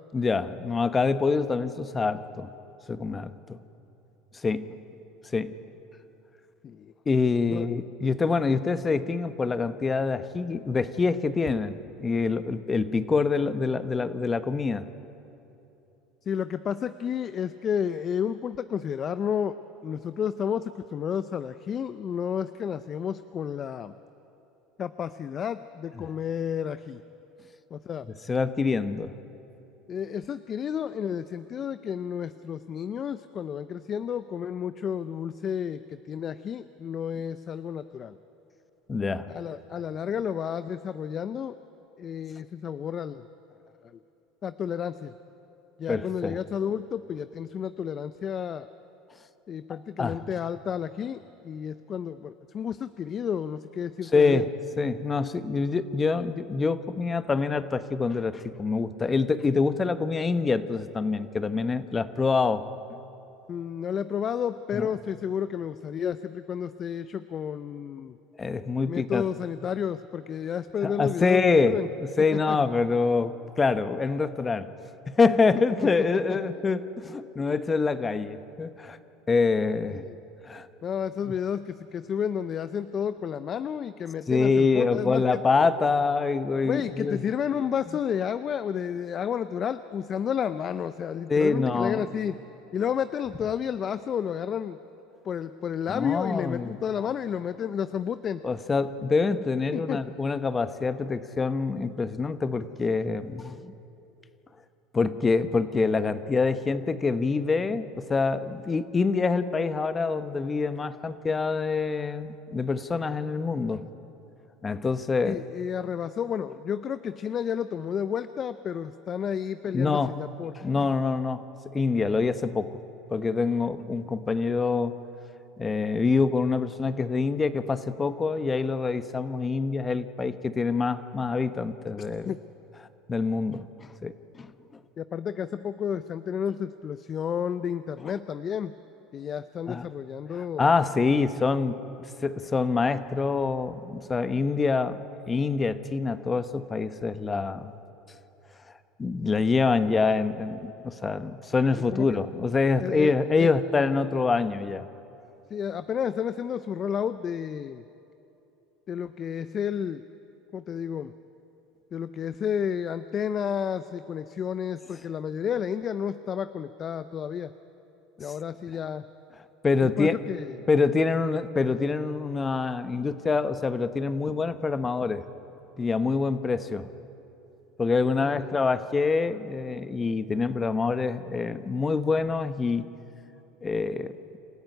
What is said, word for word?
Ya, no, acá de pollo también se usa harto, se come harto. Sí, sí. Sí. No, Y, y usted, bueno, y ustedes se distinguen por la cantidad de ají, de ajíes que tienen y el, el- el picor de la, de la- de la- de la comida. sí, lo que pasa aquí es que eh, un punto a considerarlo, nosotros estamos acostumbrados al ají, no es que nacemos con la capacidad de comer ají. O sea, Se va adquiriendo. eh, es adquirido en el sentido de que nuestros niños cuando van creciendo comen mucho dulce que tiene ají, no es algo natural. Ya. A la, a la larga lo vas desarrollando eh, ese sabor al, al- la tolerancia. Ya cuando llegas Perfecto. adulto, pues ya tienes una tolerancia eh, prácticamente Ah, alta al ají y es cuando, bueno, es un gusto adquirido, no sé qué decirte de él. sí, sí. No, sí. Yo, yo, yo- yo comía también harto ají cuando era chico, me gusta. El te- y te gusta la comida india entonces también, que también es- la has probado. Mm, No lo he probado, pero No, estoy seguro que me gustaría siempre y cuando esté hecho con es muy métodos picante. sanitarios, porque ya después de ver Ah, los videos que suben. sí, sí, no, pero claro, en un restaurante. No hecho en la calle. Eh, Sí. No, esos videos que, se- que suben donde hacen todo con la mano y que meten hasta el sí, fondo. o Es con más la que, pata. y- güey, que te y- sirven un vaso de agua o de, de agua natural usando la mano, o sea, sí, literalmente que le hagan no, así. Y luego meten todavía el vaso, o lo agarran por el, por el labio y le meten toda la no. mano y lo meten, lo zambuten. O sea, deben tener una, una capacidad de protección impresionante porque Porque, porque la cantidad de gente que vive, o sea, I- India es el país ahora donde vive más cantidad de, de personas en el mundo. Entonces, Sí, y arrebasó. Bueno, yo creo que China ya lo tomó de vuelta, pero están ahí peleándose ya no, por. no, no, no, es India, lo vi hace poco, porque tengo un compañero, eh, vivo con una persona que es de India, que fue hace poco, y ahí lo revisamos, y India es el país que tiene más, más habitantes del, del mundo. Sí. Y aparte que hace poco están teniendo su explosión de internet también, que ya están Ah, Ah, desarrollando. sí, son, se- son maestros, o sea, India, India, China, todos esos países la, la llevan ya en, en- o sea, son el Como que futuro. O sea, ellos, eh, ellos- eh, ellos eh, están en otro año ya. sí, apenas están haciendo su rollout de, de lo que es el, ¿cómo te digo? De lo que es eh, antenas y conexiones, porque la mayoría de la India no estaba conectada todavía. Y ahora sí ya. Es Pero, por eso tie- que. pero tienen una, pero tienen una industria, o sea, pero tienen muy buenos programadores y a muy buen precio. Porque alguna vez Sí, trabajé, eh, y tenían programadores, eh, muy buenos y, eh,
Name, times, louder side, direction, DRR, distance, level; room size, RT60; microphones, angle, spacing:
voice 1, 0.1-2.5 2.9-3.6 4.4-4.6 5.3-5.5 7.1-14.9 28.3-29.1 38.9-39.3 45.9-46.4 50.0-50.2 54.1-62.6 62.9-63.0 64.7-64.9 68.4-69.2 70.8-74.7 75.1-79.0 79.3-80.0 80.5-80.7 84.3-87.2 91.3-92.0 95.9-96.8 98.4-103.7 104.9-113.8 114.6-115.4 119.7-120.1 120.6-121.4 121.7-122.8 123.1-125.0 125.6-132.3 133.1-134.5 139.7-139.9 140.3-141.8 142.2-147.7 149.0-154.8 169.6-170.2 170.7-175.2 175.8-176.9 177.8-182.9 183.6-184.4, left 4 dB, 20° left, 12 dB, 1.1 m, -26 dB
voice 2, 16.3-19.6 19.8-23.9 24.8-27.0 27.7-28.0 29.9-38.2 39.3-41.6 42.0-43.3 44.4-45.1 45.8-48.7 49.5-54.5 63.5-68.2 68.9-71.4 71.6-71.9 72.2-72.6 76.0-76.4 79.9-80.2 80.8-85.4 86.6-92.4 92.7-94.8 95.2-98.4 99.7-100.0 115.2-120.6 132.3-132.4 135.0-138.7 139.1-140.7 151.9-152.0 152.8-153.5 155.5-157.8 158.9-160.0 160.5-161.1 161.9-167.5 168.2-169.1 169.8-170.6 178.2-178.4, left 8 dB, 40° left, 13 dB, 0.6 m, -31 dB
27.5 x 14.5 x 9.7 m, 2.9 s
supercardioid pair, 100°, 0 cm